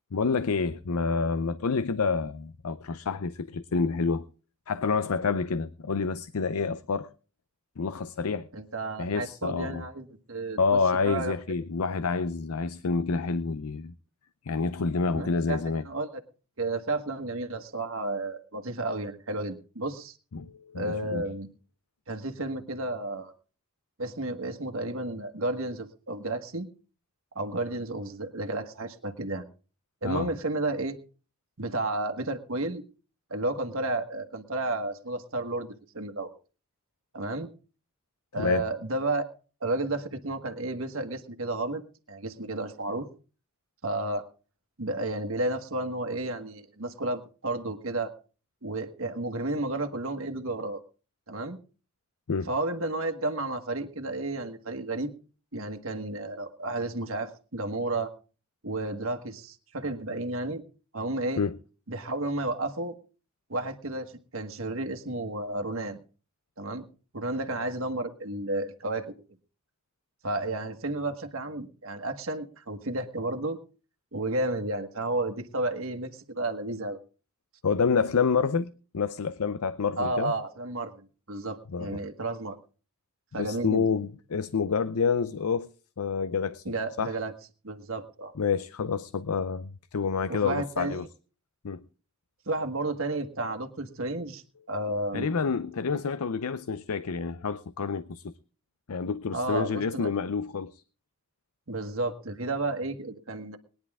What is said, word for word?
بقول لك ايه، ما ما تقول لي كده او ترشح لي فكره فيلم حلوه. حتى لو انا سمعتها قبل كده قول لي بس كده ايه افكار، ملخص سريع. انت قاعد بحيث فاضي يعني اه عايز اه تخش عايز يا اخي، كده. الواحد عايز عايز فيلم كده حلو ي- يعني يدخل دماغه كده زي يعني زمان. اقول لك في افلام جميله الصراحه، لطيفه قوي يعني حلوه جدا. بص، ماشي قول. آم، كان في فيلم كده اسمه اسمه تقريبا جارديانز اوف جالاكسي او جارديانز اوف ذا جالاكسي، حاجه شبه كده يعني. المهم اه الفيلم ده ايه؟ بتاع بيتر كويل، اللي هو كان طالع كان طالع اسمه ده ستار لورد في الفيلم دوت. تمام. تمام. آه ده بقى الراجل ده فكرة إن هو كان إيه، بيسرق جسم كده غامض، يعني جسم كده مش معروف. ف ب- يعني بيلاقي نفسه بقى إن هو إيه، يعني الناس كلها بتطارده وكده، ومجرمين المجرة كلهم إيه بيجوا وراه. تمام. مم. فهو بيبدأ إن هو يتجمع مع فريق كده إيه، يعني فريق غريب. يعني كان آه، واحد اسمه مش عارف جامورا ودراكس، مش فاكر الباقيين يعني. فهم إيه، مم. بيحاولوا إن هم يوقفوا واحد كده ش- كان شرير اسمه آه، رونان. تمام. رونان ده كان عايز يدمر ال- الكواكب وكده. فيعني الفيلم بقى بشكل عام يعني اكشن وفي ضحك برضه وجامد يعني، فهو يديك طبع ايه، ميكس كده لذيذ قوي. هو ده من افلام مارفل، نفس الافلام بتاعت مارفل اه كده؟ اه افلام مارفل بالظبط، يعني اه. طراز مارفل. فجميل جدا. اسمه اسمه جارديانز اوف جالاكسي، جا ذا صح؟ جالاكسي بالظبط اه. ماشي خلاص، هبقى اكتبه معايا كده وفي واحد وابص عليه تاني، بص. مم. في واحد برضه تاني بتاع دكتور سترينج. اه, تقريبا تقريبا سمعته قبل كده بس مش فاكر، يعني حاول تفكرني بقصته. يعني دكتور آه سترينج بص الاسم ده مألوف خالص. بالظبط، في ده بقى ايه كان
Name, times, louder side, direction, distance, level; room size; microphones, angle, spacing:
voice 1, 0.1-4.2 4.7-7.1 7.8-8.5 9.0-9.8 10.6-13.9 14.4-15.9 20.3-21.3 30.0-30.3 38.3-38.7 52.3-52.5 61.4-61.6 77.6-80.3 81.7-82.0 83.4-85.7 86.0-87.2 88.4-91.1 91.6-91.8 95.1-98.3 98.9-100.8, left 5 dB, 85° left, 0.6 m, -28 dB
voice 2, 8.5-10.6 11.0-11.3 15.1-15.6 15.8-16.1 16.6-20.2 20.7-21.5 22.1-23.3 24.0-26.7 27.3-29.5 30.0-31.0 31.6-32.8 33.3-36.3 37.1-37.5 38.3-39.2 39.6-41.8 42.1-43.1 43.8-44.2 44.8-48.1 48.6-50.8 51.3-51.6 52.5-55.1 55.5-58.1 58.6-60.6 60.9-61.4 61.9-62.9 63.5-66.0 66.6-66.9 67.1-69.2 70.2-73.6 74.1-77.0 80.0-82.6 83.3-83.9 86.6-87.3 87.6-88.3 90.3-91.1 92.5-94.4 94.7-95.3 99.3-100.1 101.7-103.6, right 2 dB, 65° right, 1.5 m, -32 dB
20.5 x 10.5 x 3.6 m
head